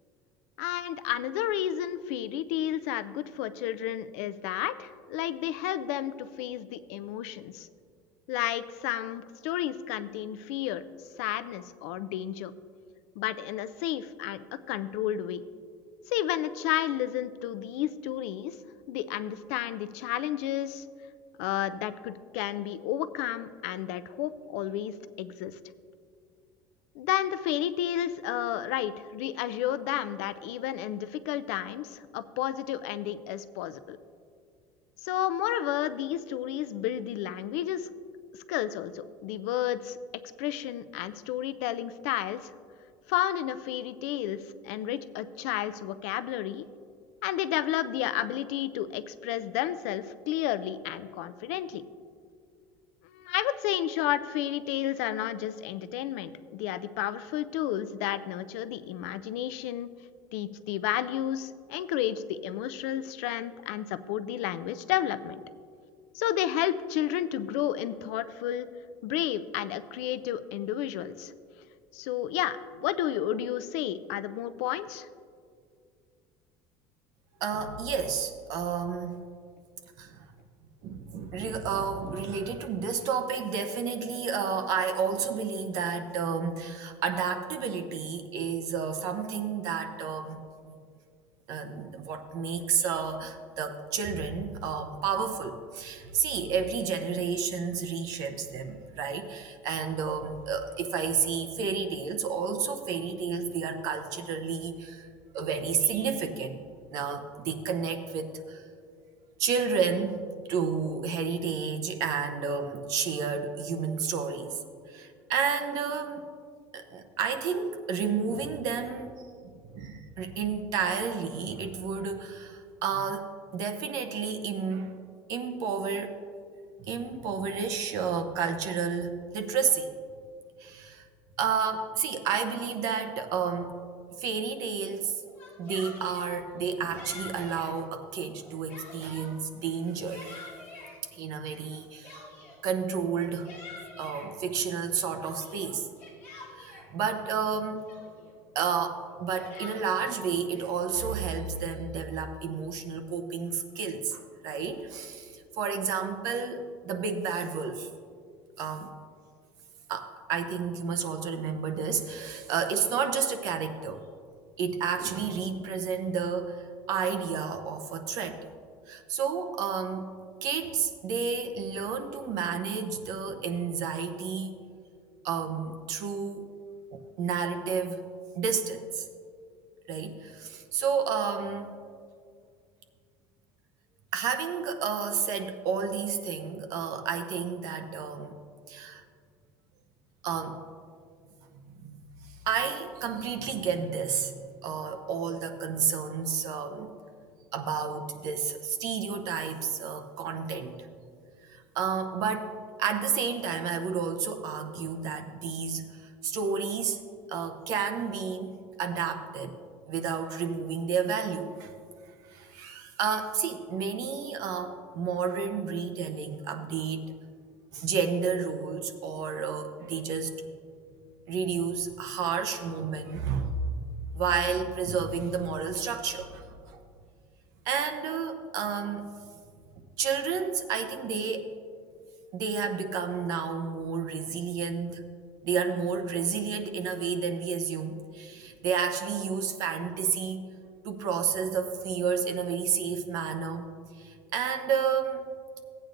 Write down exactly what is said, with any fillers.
And another reason fairy tales are good for children is that, like, they help them to face the emotions. Like some stories contain fear, sadness, or danger, but in a safe and a controlled way. See, when a child listens to these stories, they understand the challenges uh, that could can be overcome and that hope always exists. Then the fairy tales, uh, right, reassure them that even in difficult times, a positive ending is possible. So, moreover, these stories build the languages skills also. The words, expression, and storytelling styles found in a fairy tales enrich a child's vocabulary and they develop their ability to express themselves clearly and confidently. I would say, in short, fairy tales are not just entertainment, they are the powerful tools that nurture the imagination, teach the values, encourage the emotional strength, and support the language development. So, they help children to grow in thoughtful, brave, and uh, creative individuals. So, yeah, what do you, would you say are the more points? Uh, yes. Um, Re- uh, related to this topic, definitely, uh, I also believe that um, adaptability is uh, something that um, uh, what makes uh, the children uh, powerful. See, every generations reshapes them, right? And um, uh, if I see fairy tales, also fairy tales, they are culturally very significant. Now they connect with children to heritage and um, shared human stories. And um, I think removing them entirely, it would uh, definitely Im- empower impoverish uh, cultural literacy. Uh, see, I believe that um, fairy tales they are they actually allow a kid to experience danger in a very controlled uh, fictional sort of space. But um, uh, but in a large way, it also helps them develop emotional coping skills, right? For example, the big bad wolf. Um, uh, I think you must also remember this. Uh, it's not just a character; it actually represents the idea of a threat. So, um, kids they learn to manage the anxiety um, through narrative distance, right? So, um, having uh, said all these things, uh, I think that um, um, I completely get this, uh, all the concerns um, about this stereotypes uh, content. Uh, but at the same time, I would also argue that these stories uh, can be adapted without removing their value. Uh, see, many uh, modern retelling update gender roles or uh, they just reduce harsh movement while preserving the moral structure. And uh, um, children's, I think they they have become now more resilient. They are more resilient in a way than we assume. They actually use fantasy to process the fears in a very safe manner. And um,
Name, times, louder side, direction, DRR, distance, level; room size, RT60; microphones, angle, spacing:
voice 1, 0.6-7.7 8.3-10.8 11.2-12.5 13.2-15.4 16.1-18.6 18.9-20.8 21.4-25.6 27.0-34.0 35.0-37.9 38.5-40.0 40.4-42.5 43.1-46.7 47.2-51.8 53.1-59.9 60.3-65.4 66.1-68.7 69.0-71.3 71.9-75.1, left 12 dB, 80° left, 14 dB, 0.4 m, -31 dB
voice 2, 77.4-79.2 80.0-80.3 80.8-90.7 91.5-105.1 105.3-106.6 106.9-108.7 109.4-110.2 110.5-114.6 114.9-116.3 116.7-125.0 125.3-126.1 126.8-129.9 130.6-131.1 131.4-133.7 134.2-135.2 135.6-140.4 141.1-142.2 142.6-143.5 144.0-145.9 146.5-147.8 148.5-157.9 158.6-158.9 159.9-164.0 164.6-168.4 168.9-174.5 175.2-176.4 176.9-178.0 178.3-179.1 179.9-181.7 184.1-188.3 188.7-189.0 190.2-190.6 191.6-196.9 197.5-200.9 201.4-207.0 207.3-209.6 209.9-211.7 212.3-217.1 217.7-220.3 221.3-223.6 224.1-226.8 227.6-229.1 230.0-231.5 232.3-235.0 235.4-240.5 240.8-245.2, right 6 dB, 50° right, 7 dB, 0.7 m, -31 dB
Yell, 135.3-136.3 136.9-137.7 138.3-139.3 139.8-141.0 141.7-142.7 143.2-144.3 144.8-146.9 147.5-147.6 147.9-148.3 149.1-150.2, left 3 dB, 30° left, 2.6 m, -46 dB
15.5 x 8.7 x 2.6 m, 2.2 s
cardioid pair, 175°, 8 cm